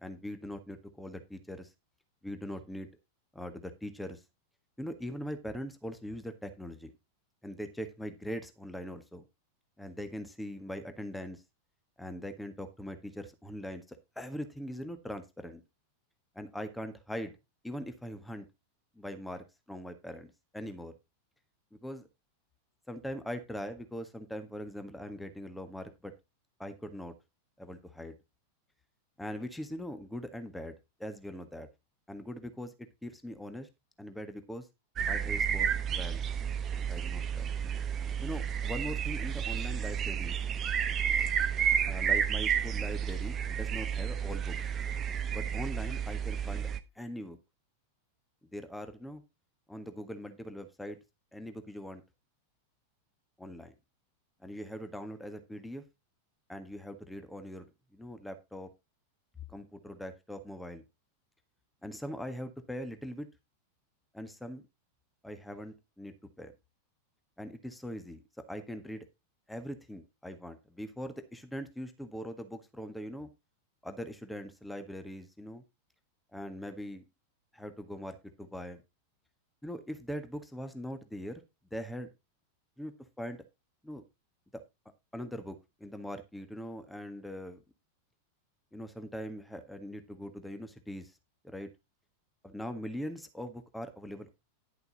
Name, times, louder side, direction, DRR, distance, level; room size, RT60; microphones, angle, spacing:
voice 1, 0.0-1.7 2.2-2.9 3.3-4.2 4.8-6.9 7.4-9.2 9.8-11.4 12.0-15.6 16.3-17.3 17.6-18.5 18.9-20.9 21.7-22.1 22.9-26.1 26.6-27.1 27.6-28.2 29.2-31.7 32.1-33.7 34.0-34.7 35.0-36.2 36.7-37.5 38.2-40.4 41.8-44.5 45.3-46.7 46.9-47.4 48.5-49.2 49.7-51.0 51.3-52.0 53.4-53.7 54.4-55.8 56.5-57.7 57.9-58.7 59.5-60.8 61.8-63.3 64.1-64.6 65.2-66.5 67.4-68.2 68.5-69.0 69.5-73.3 73.8-75.6 76.3-77.0 77.5-78.8 79.6-81.4 81.7-82.1 82.8-83.4 83.8-84.0 84.5-84.6 85.1-87.6 88.7-91.1 91.4-91.7 92.4-94.3, equal, 5° left, 8 dB, 1.6 m, -41 dB
sound 1, 35.0-46.8, right 8 dB, 25° right, 1.1 m, -31 dB
11.0 x 6.8 x 4.0 m, 0.24 s
figure-of-eight pair, 90°, 0 cm